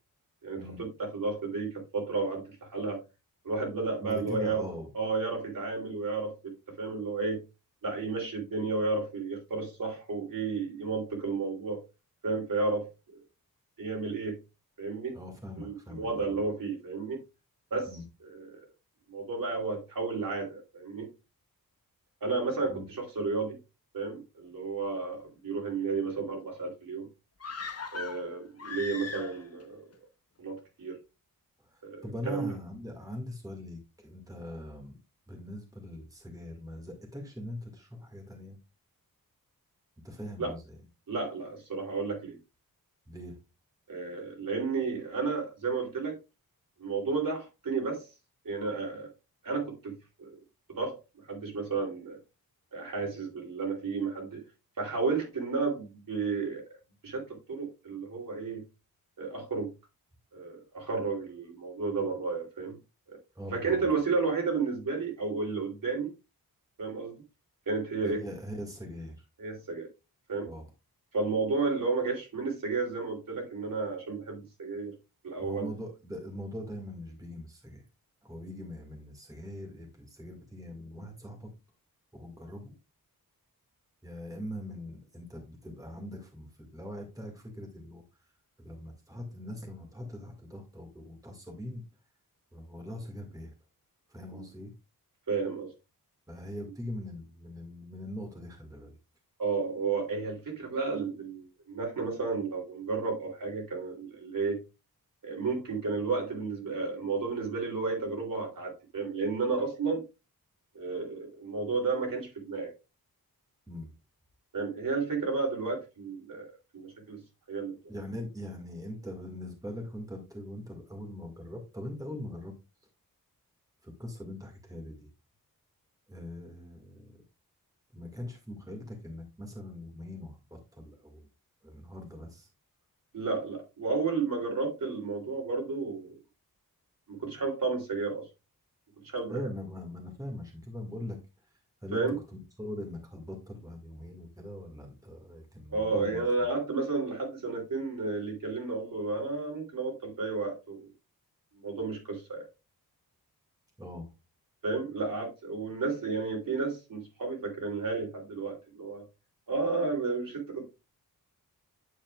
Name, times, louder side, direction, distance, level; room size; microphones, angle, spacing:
voice 1, 0.4-3.0 3.4-4.6 4.9-7.4 7.8-11.8 12.2-12.9 13.8-14.4 14.8-15.2 15.6-17.2 17.7-18.0 18.2-18.6 19.1-21.1 22.2-23.6 23.9-27.1 27.9-29.9 30.4-31.0 31.8-32.5 40.4-40.5 41.1-42.4 43.9-46.2 46.8-48.1 48.4-49.1 49.4-50.3 50.7-51.0 51.3-52.2 52.7-54.4 54.8-56.8 57.0-58.6 59.2-59.7 60.3-62.8 63.5-66.1 66.8-67.2 67.7-68.2 69.4-69.9 70.3-70.5 71.1-74.9 75.2-75.7 94.3-94.4 95.3-95.7 99.4-104.6 105.2-110.0 110.7-112.7 114.5-116.5 116.7-117.2 117.5-117.8 133.1-136.2 137.1-138.2 139.0-139.5 141.9-142.2 145.7-150.9 151.5-152.5 154.6-159.0 159.5-160.7, right 4 dB, 60° right, 3.2 m, -32 dB
voice 2, 4.0-4.9 15.1-16.1 17.9-18.0 22.7-22.8 31.6-35.0 35.3-38.6 40.0-40.8 43.1-43.4 63.4-63.9 68.0-69.3 70.4-70.6 75.4-77.8 78.2-81.5 82.1-82.7 84.0-88.3 88.6-91.8 92.5-93.5 94.1-94.7 96.3-99.0 113.7-113.9 117.9-122.5 123.8-125.1 126.1-127.2 127.9-131.3 131.6-132.5 139.3-141.2 141.8-142.1 142.3-146.2 153.8-154.1, left 1 dB, 10° right, 1.9 m, -42 dB
sound 1, 27.4-29.6 29.9-30.0, left 4 dB, 40° left, 1.0 m, -39 dB
9.3 x 7.2 x 2.4 m
wide cardioid pair, 155°, 37 cm